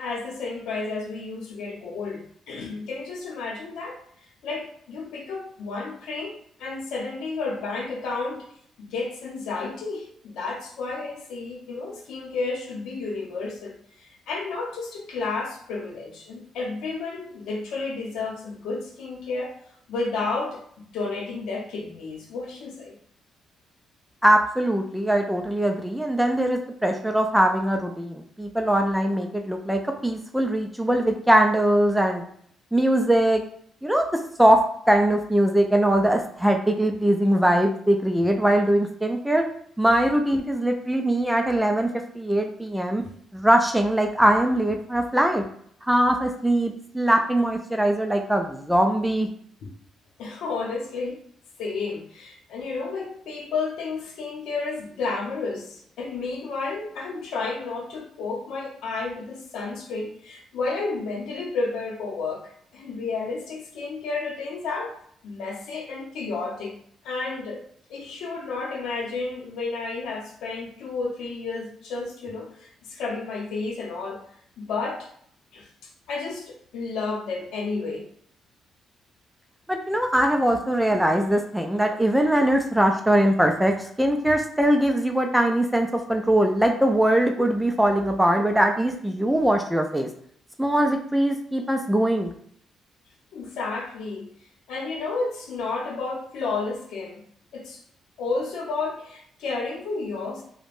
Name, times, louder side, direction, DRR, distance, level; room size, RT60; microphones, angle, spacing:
voice 1, 0.0-8.5 8.8-19.6 19.9-22.9 49.6-49.7 50.2-51.2 51.6-65.0 65.2-66.8 67.0-67.6 67.9-74.2 74.6-75.1 75.5-78.1 93.3-94.3 94.7-97.2 97.5-97.8 98.2-100.4, left 3 dB, 80° left, 0 dB, 0.7 m, -31 dB
voice 2, 24.2-32.2 32.7-33.4 33.8-34.6 34.9-39.5 39.8-43.0 43.3-45.4 45.9-49.3 79.7-90.1 90.6-92.3, right 1 dB, 5° right, 4 dB, 0.3 m, -21 dB
3.2 x 2.1 x 2.4 m, 0.64 s
cardioid pair, 90°, 0 cm